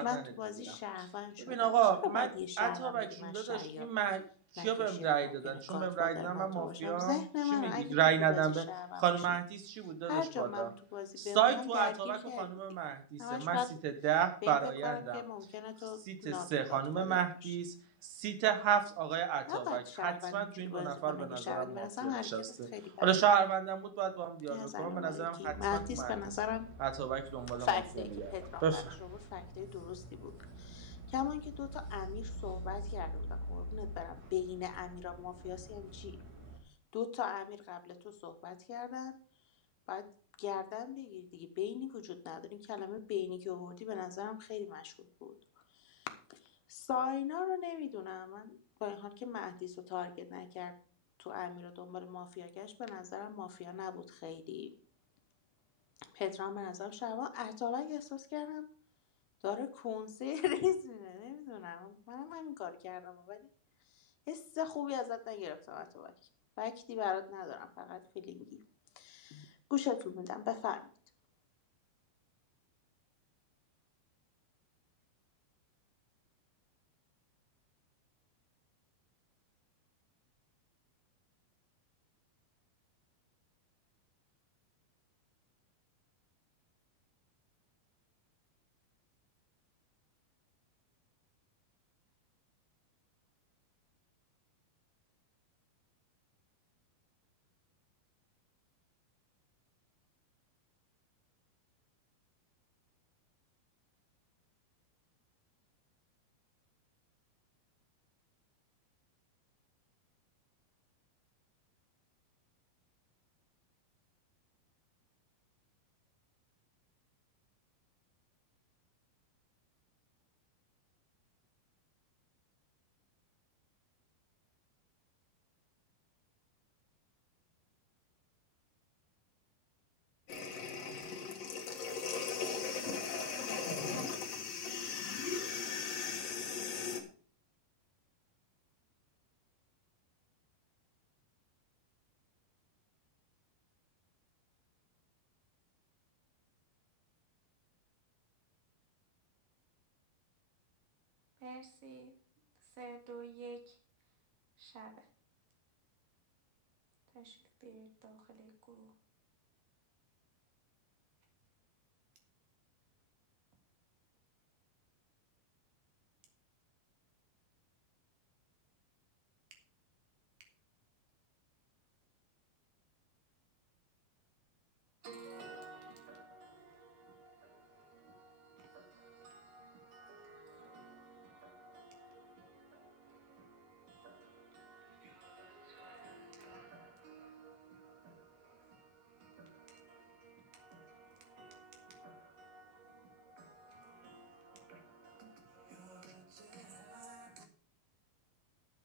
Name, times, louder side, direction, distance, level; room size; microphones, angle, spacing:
voice 1, 0.0-1.8 2.0-3.9 4.6-8.0 8.3-9.4 9.8-12.5 13.2-13.7 14.4-17.6 19.5-22.3 22.7-23.1 24.5-26.7 27.6-30.3 30.6-36.2 36.9-39.2 39.9-40.0 40.4-45.4 45.8-46.4 46.7-50.7 51.2-54.7 56.1-58.7 59.4-63.5 64.3-66.1 66.6-68.6 69.0-70.8, left 10 dB, 75° left, 2.7 m, -39 dB
voice 2, 1.4-2.3 2.6-4.2 4.5-7.2 7.5-8.7 9.0-10.7 11.2-13.6 13.8-15.2 16.1-17.7 18.2-22.5 23.0-25.5 26.0-26.1 26.8-27.7 28.2-28.3 28.6-28.9, right 9 dB, 90° right, 3.3 m, -32 dB
sound 1, 25.4-36.6, right 1 dB, 35° right, 1.8 m, -45 dB
sound 2, 130.3-137.0, left 5 dB, 55° left, 2.0 m, -38 dB
voice 3, 151.4-152.1 152.6-153.8 154.6-155.1 157.1-158.9 175.0-197.4, right 3 dB, 60° right, 3.3 m, -55 dB
11.5 x 7.9 x 5.0 m
omnidirectional pair, 4.6 m